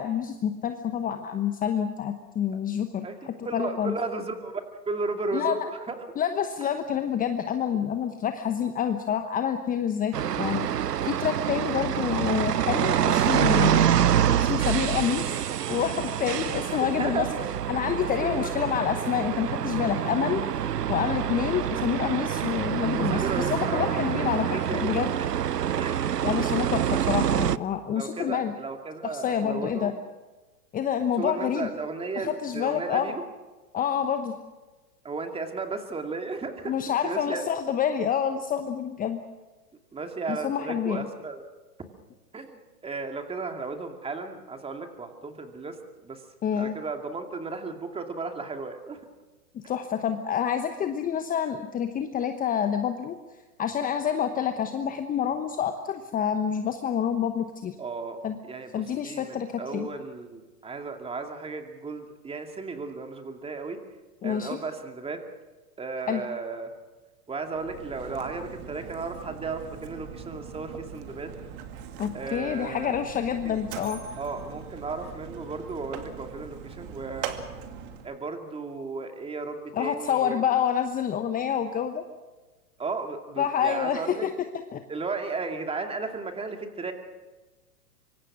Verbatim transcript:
يوسف مختلفة طبعًا عن سلمى بتاعة الجوكر، في أكيد حتّة تانية كله كله خالص. هذا زبّ بقى كله ربر لا، وزبّ. لأ، لأ بس لأ باكلمك بجد أمل أمل تراك حزين أوي بصراحة، أمل اتنين بالذات يعني، في تراك تاني برضه حلو اسمه اسمه سمير أمين، وواحد تاني اسمه ماجد المصري، أنا عندي تقريبًا مشكلة مع الأسماء أنت ما خدتش بالك، أمل وأمل اتنين وسمير قميص وماجد المصري، بس هُم كلّهم حلوين على فكرة بجد. لا بس هُم تحفة بصراحة يعني آه، لو وصوت كده المال لو كده شخصية لو برضه إيه ده! برضه إيه ده في الموضوع غريب، مثلًا ما أغنية خدتش أغنية بالك آه، أمير؟ آه، آه برضه. هو أنتِ أسماء بس والّا إيه؟ مش أنتِ عارفة أنا لسه ماشية واخدة بالي آه، لسه واخدة بالي بجد. ماشية بس على هُم تراك حلوين. وأسماء آآ لو كده هنعوّدهم حالًا، عايز أقول لك وهاحطهم في الplaylist بس أنا إمم. كده ضمنت إن رحلة بكرة تبقى رحلة حلوة يعني. تحفة، طَب أنا عايزاك تدّيني مثلًا تراكين تلاتة لبابلو، عشان أنا زي ما قُلت لك عشان باحب مروان موسى أكتر، فمش باسمع مروان بابلو كتير، فاد آه، يعني فادّيني شوية بُصّي من تراكات ليه. أول عايزة لو عايزة حاجة gold يعني semi gold هو مش جولداية أوي، آآ من ماشي. أول بقى سندباد حلو. آآ وعايز أقول لك لو لو عجبك التراك أنا أعرف حد يعرف مكان الlocation اللي اتصوّر فيه سندباد أوكي، دي حاجة آآ روشة جدًا بصراحة. آه، ممكن أعرف منّه برضه وأقول لِك هو فين الlocation و آآ برضه إيه يا ربي أروح أتصوّر تاني بقى وأنزّل الأغنية والجو ده؟ آه، ب صح، بالض يعني أيوه. عايز أقول لِك اللي هو إيه، يا جدعان أنا في المكان اللي فيه التراك.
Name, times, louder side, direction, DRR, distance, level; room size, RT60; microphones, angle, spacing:
voice 1, 0.0-3.9 5.3-5.6 6.2-10.7 11.0-13.9 14.4-15.4 15.7-17.3 17.7-20.4 20.9-25.1 26.2-28.5 29.1-29.9 30.7-31.7 32.2-33.1 33.7-34.3 36.7-39.2 40.3-41.0 46.4-46.7 49.7-53.2 53.6-57.8 58.2-58.4 58.7-59.9 64.2-64.6 66.1-66.2 72.0-74.0 79.7-82.0 83.4-84.3 84.7-84.8, left 8 dB, 20° left, 8 dB, 1.1 m, -28 dB
voice 2, 3.0-6.0 11.6-11.9 16.7-17.4 18.2-18.5 22.9-25.3 25.8-26.0 27.9-30.0 31.2-33.2 35.0-36.7 37.0-37.4 39.9-41.5 42.3-45.8 46.0-46.2 46.6-49.0 57.8-63.8 64.2-65.2 65.8-66.7 67.3-71.3 72.1-73.0 73.4-73.6 74.2-77.4 78.0-80.4 82.8-84.3 84.9-86.9, right 4 dB, 10° right, 5 dB, 2.5 m, -35 dB
sound 1, 10.1-27.6, right 10 dB, 90° right, 0.7 m, -26 dB
Mechanisms, 67.4-78.2, right 8 dB, 40° right, 2.4 m, -41 dB
25.0 x 24.5 x 6.2 m, 1.2 s
hypercardioid pair, 115°, 47 cm